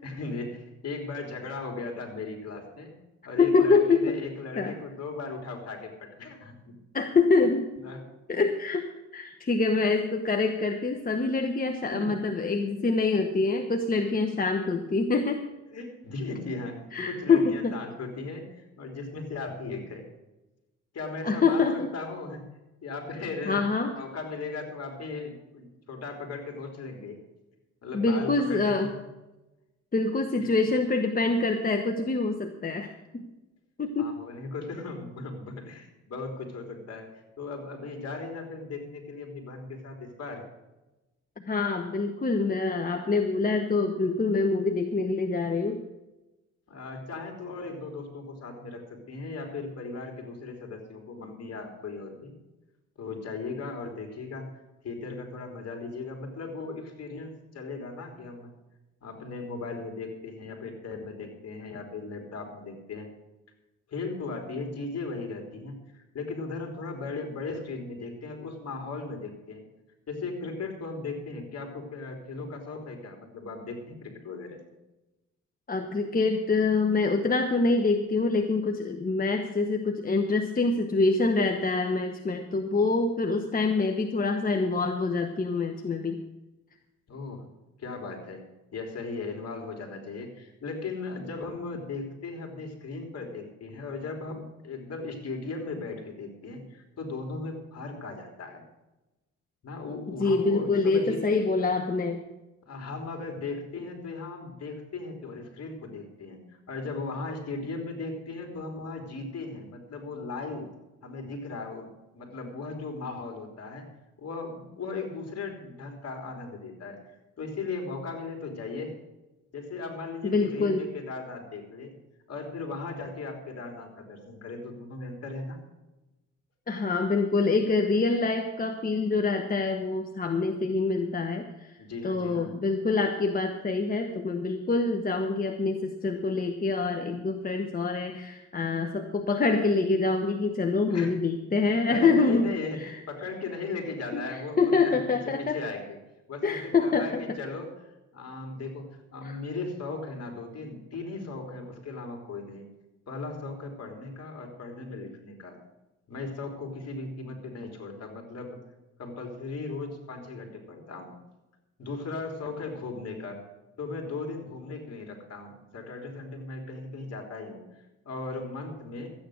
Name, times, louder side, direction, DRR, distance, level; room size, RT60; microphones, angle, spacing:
voice 1, 0.0-2.9 3.2-6.7 7.8-8.0 11.9-12.2 15.7-20.1 20.9-22.5 22.8-23.6 23.9-27.2 27.8-29.0 30.4-30.5 34.0-40.4 46.7-52.3 53.0-58.5 59.0-63.1 63.9-69.6 70.1-74.6 87.1-87.4 87.8-88.4 88.7-98.6 99.6-101.2 102.7-110.7 111.0-113.9 114.2-119.0 119.5-121.9 122.3-125.6 131.8-132.5 140.9-141.1 141.9-145.0 145.4-146.0 146.3-147.7 148.1-152.7 153.1-155.6 156.1-158.6 159.0-161.1 161.8-163.4 163.8-167.6 168.1-169.1, left 3 dB, 55° left, 3 dB, 3.7 m, -37 dB
voice 2, 3.4-4.2 4.6-4.7 6.9-7.7 8.3-15.5 16.9-17.8 21.2-21.9 23.5-23.9 27.9-28.9 29.9-33.2 33.8-34.2 41.5-45.8 75.7-86.2 100.1-102.2 120.2-120.9 126.7-131.7 132.0-142.4 142.8-143.0 144.1-145.6 146.4-147.2 149.2-149.4, left 3 dB, 30° left, 5 dB, 1.1 m, -26 dB
13.0 x 9.4 x 6.5 m, 1.0 s
cardioid pair, 90°, 30 cm